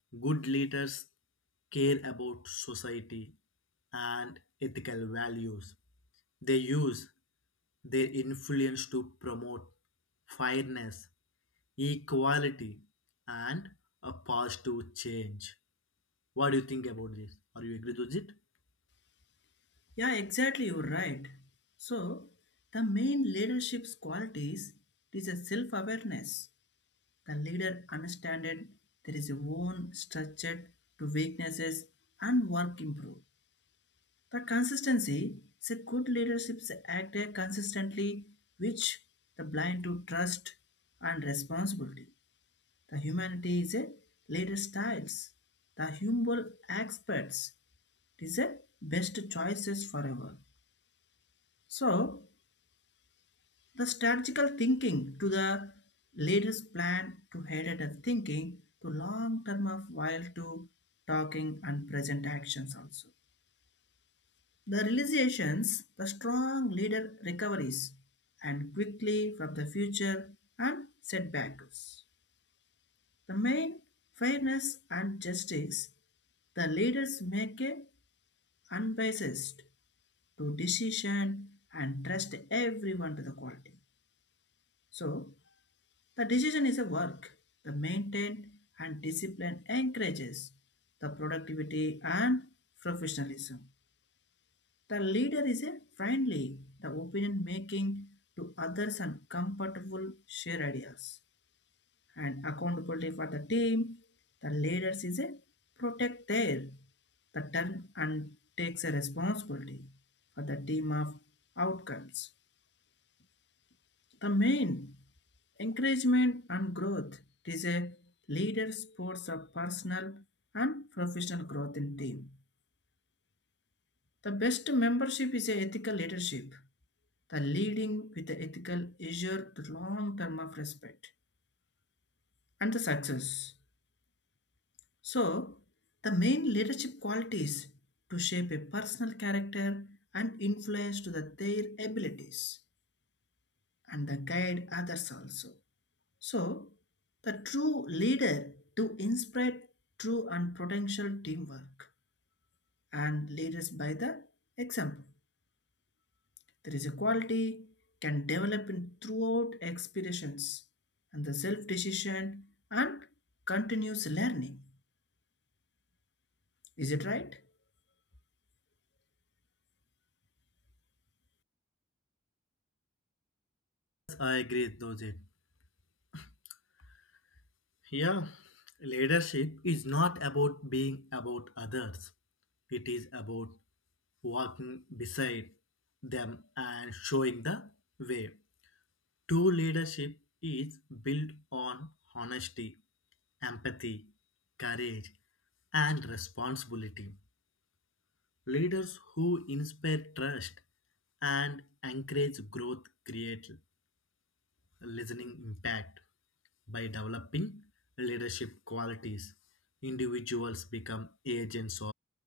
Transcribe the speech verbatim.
Good leaders care about society and ethical values. They use their influence to promote fairness, equality, and a positive change. What do you think about this? Are you agree with it? Yeah, exactly, you're right. So, the main leadership's qualities is a self-awareness. The leader understands there is a own structure to weaknesses and work improve. The consistency is a good leadership act consistently which the blind to trust and responsibility. The humanity is a leader styles. The humble experts is a best choices forever. So the strategical thinking to the leader's plan to headed of thinking to long term of while to talking and present actions also. The realizations, the strong leader recoveries and quickly from the future and setbacks. The main fairness and justice, the leaders make a unbiased to decision and trust everyone to the quality. So the decision is a work. The maintain and discipline encourages the productivity and professionalism. The leader is a friendly, the opinion making to others and comfortable share ideas. And accountability for the team, the leaders is a protect their the turn and takes a responsibility for the team of outcomes. The main encouragement and growth it is a leader sports of personal and professional growth in team. The best membership is a ethical leadership. The leading with the ethical ensure the long term of respect and the success. So, the main leadership qualities to shape a personal character and influence to the, their abilities and the guide others also. So, the true leader to inspire true and potential teamwork and leaders by the example. There is a quality can develop in throughout experiences and the self decision and continuous learning. Is it right? I agree with those. It. Yeah, leadership is not about being about others. It is about walking beside them and showing the way. True leadership is built on honesty, empathy, courage, and responsibility. Leaders who inspire trust and encourage growth create listening impact. By developing leadership qualities, individuals become agents of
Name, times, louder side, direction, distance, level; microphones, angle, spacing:
voice 1, 0.1-1.0 1.7-3.3 3.9-5.7 6.4-7.1 7.8-9.7 10.3-11.0 11.8-12.8 13.3-13.7 14.0-15.5 16.4-18.3 174.1-175.2 176.1-176.3 177.9-178.4 178.8-182.1 182.7-183.6 184.2-185.5 186.0-187.7 188.0-188.4 189.3-190.2 190.4-192.7 193.4-194.1 194.6-195.1 195.7-197.2 198.5-200.5 201.2-203.6 204.8-205.9 206.7-207.6 208.0-209.3 209.8-211.9, left 2 dB, 85° left, 3.6 m, -34 dB
voice 2, 20.0-21.4 21.8-22.3 22.7-24.7 25.1-26.5 27.3-28.7 29.0-30.7 31.0-31.9 32.2-33.2 34.3-39.0 39.4-40.5 41.0-42.1 42.9-44.0 44.3-45.3 45.8-47.5 48.2-50.4 51.7-52.3 53.7-55.7 56.1-60.7 61.1-63.0 64.7-68.0 68.4-72.0 73.3-73.8 74.2-75.9 76.6-77.9 78.7-79.5 80.4-83.6 84.9-85.3 86.2-87.3 87.6-90.5 91.0-92.5 92.8-93.7 94.9-101.2 102.2-104.0 104.4-105.4 105.8-106.8 107.3-109.9 110.4-111.2 111.6-112.3 114.2-115.0 115.6-118.0 118.3-120.2 120.5-122.4 124.2-126.6 127.3-131.0 132.6-133.5 135.0-135.6 136.0-137.7 138.1-142.6 143.9-145.6 146.2-146.7 147.2-149.7 150.0-151.7 152.9-154.3 154.6-155.0 156.6-157.7 158.0-160.6 161.1-163.1 163.5-164.6 166.8-167.4, left 2 dB, 60° left, 2.9 m, -33 dB
head